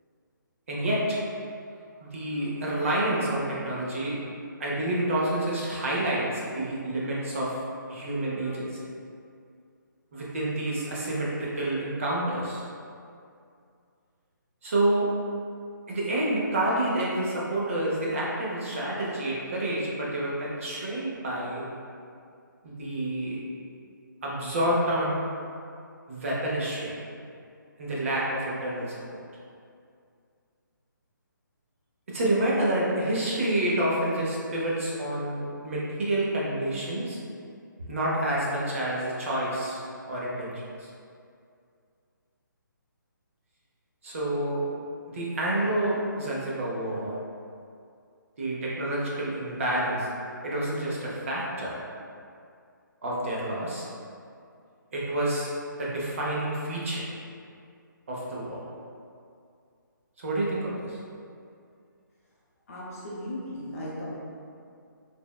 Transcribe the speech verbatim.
And yet, the reliance on technology, I believe it also just highlights the limits of human agency. Within these asymmetrical encounters. So, at the end, Kali and his supporters they acted with strategy and courage, but they were constrained by the absorbed on weaponry and the lack of internal support. It's a reminder that history it often just pivots on material conditions, not as much as choice or intentions. So, the Anglo Zanzibar War, the technological imbalance, it wasn't just a factor of their loss, it was the defining feature of the war. So, what do you think of this? Absolutely. Like, um,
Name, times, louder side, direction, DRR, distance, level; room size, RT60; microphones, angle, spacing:
voice 1, 0.7-1.2 2.0-4.2 4.6-7.6 7.9-8.8 10.1-12.6 14.6-15.1 15.9-21.7 22.6-23.4 24.2-25.2 26.1-26.9 27.8-29.0 32.1-37.2 37.9-40.9 44.0-44.6 45.1-47.2 48.4-50.1 50.4-51.8 53.0-53.9 54.9-55.5 55.8-57.0 58.1-58.6 60.2-61.0, right 1 dB, 40° right, -5 dB, 0.6 m, -28 dB
voice 2, 62.7-64.1, left 1 dB, 40° left, -6 dB, 0.7 m, -36 dB
3.3 x 2.0 x 2.2 m, 2.4 s
hypercardioid pair, 170°, 11 cm